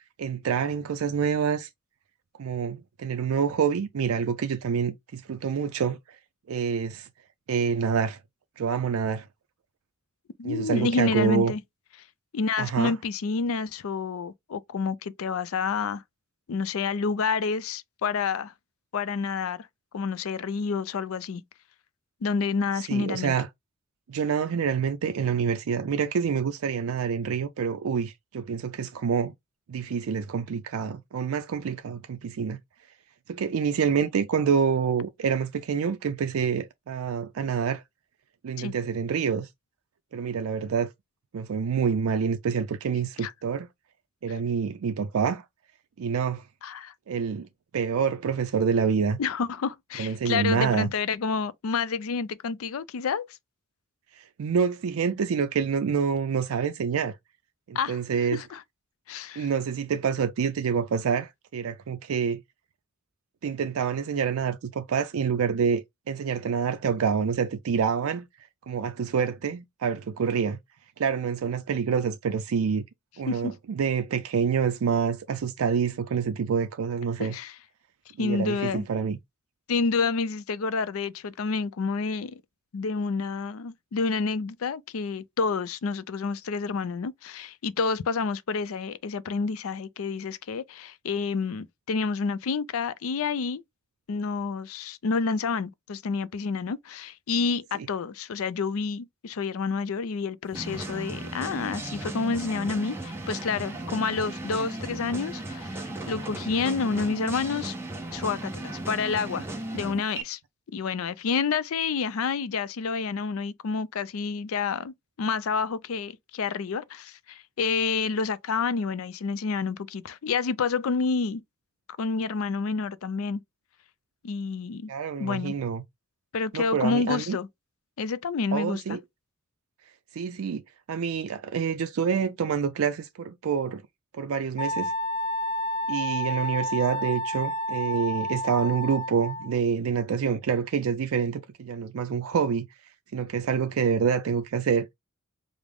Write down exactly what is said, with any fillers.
entrar en cosas nuevas, como tener un nuevo hobby. Mira, algo que yo también disfruto mucho es eh, nadar. Yo amo nadar y eso es Mm, algo Y que hago, generalmente, ¿y nadas como en ajá. piscinas o, o como que te vas a, no sé, a lugares para, para nadar, como no sé, ríos o algo así, donde nadas Sí, o generalmente? sea, yo nado generalmente en la universidad. Mira que sí me gustaría nadar en río, pero uy, yo pienso que es como difícil, es complicado, aún más complicado que en piscina. Eso que inicialmente cuando era más pequeño que empecé a, a nadar, lo Sí. intenté hacer en ríos, pero mira, la verdad me fue muy mal y en especial porque mi instructor era mi, mi papá y no, el peor profesor de la vida, No, no me enseñó claro, de nada. pronto era como más exigente contigo, quizás. No exigente, sino que él no, no, no sabe enseñar. Ah, Entonces, no sé si te pasó a ti o te llegó a pasar, que era como que te intentaban enseñar a nadar tus papás y en lugar de enseñarte a nadar te ahogaban, o sea, te tiraban como a tu suerte a ver qué ocurría. Claro, no en zonas peligrosas, pero sí uno de pequeño es más asustadizo con ese tipo de cosas, no sé, y sin era difícil duda, para mí. sin duda me hiciste acordar, de hecho, también como de, de una, de una anécdota que todos, nosotros somos tres hermanos, ¿no? Y todos pasamos por ese, ese aprendizaje que dices que em, teníamos una finca y ahí nos, nos lanzaban, pues tenía piscina, ¿no? Y a Sí, todos, o sea, yo vi, soy hermano mayor y vi el proceso de, ah, así fue como me enseñaban a mí, pues claro, como a los dos, tres años lo cogían a uno de mis hermanos, suacatas, para el agua, de una vez. Y bueno, defiéndase y ajá, y ya si lo veían a uno ahí como casi ya más abajo que, que arriba, eh, lo sacaban y bueno, ahí se le enseñaban un poquito. Y así pasó con mi, con mi hermano menor también. Y claro, me bueno, imagino. pero No, quedó pero a como un mí, a mí, gusto. Ese también me oh, gusta. sí. Sí, sí, a mí, eh, yo estuve tomando clases por, por, por varios meses y en la universidad, de hecho, eh, estaba en un grupo de, de natación. Claro que ella es diferente porque ya no es más un hobby, sino que es algo que de verdad tengo que hacer.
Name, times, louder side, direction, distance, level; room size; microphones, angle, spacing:
voice 1, 0.2-1.7 2.4-6.0 6.5-7.1 7.5-8.2 8.6-9.3 10.4-11.5 12.6-12.9 22.9-23.5 24.1-29.3 29.7-32.6 33.3-37.8 38.4-39.5 40.1-40.9 41.3-43.7 44.2-45.4 46.0-46.4 47.1-47.5 47.7-49.2 50.0-50.9 54.2-57.2 57.7-58.4 59.4-62.4 63.4-68.3 68.7-70.6 71.0-72.8 73.2-77.4 78.2-79.2 124.9-125.8 126.5-127.4 128.5-129.0 130.1-130.6 130.9-133.8 134.1-134.9 135.9-142.7 143.1-144.9, right 6 dB, 85° right, 0.4 m, -27 dB
voice 2, 10.4-11.6 12.3-16.0 16.5-18.5 18.9-19.7 19.9-21.4 22.2-23.3 38.6-38.7 43.2-43.3 46.6-46.9 49.2-53.3 57.7-58.0 58.3-58.6 59.1-59.5 73.3-73.5 77.2-77.5 78.2-78.9 79.7-82.3 82.7-93.6 94.1-107.7 108.1-109.5 109.7-110.4 110.7-121.4 122.0-123.4 124.2-124.9 125.2-125.5 126.3-127.5 128.0-129.0, left 5 dB, 80° left, 0.4 m, -29 dB
sound 1, 100.5-110.2, right 2 dB, 10° right, 0.8 m, -36 dB
Wind instrument woodwind instrument, 134.6-139.6, left 1 dB, 25° left, 0.7 m, -30 dB
5.0 x 2.0 x 3.6 m
head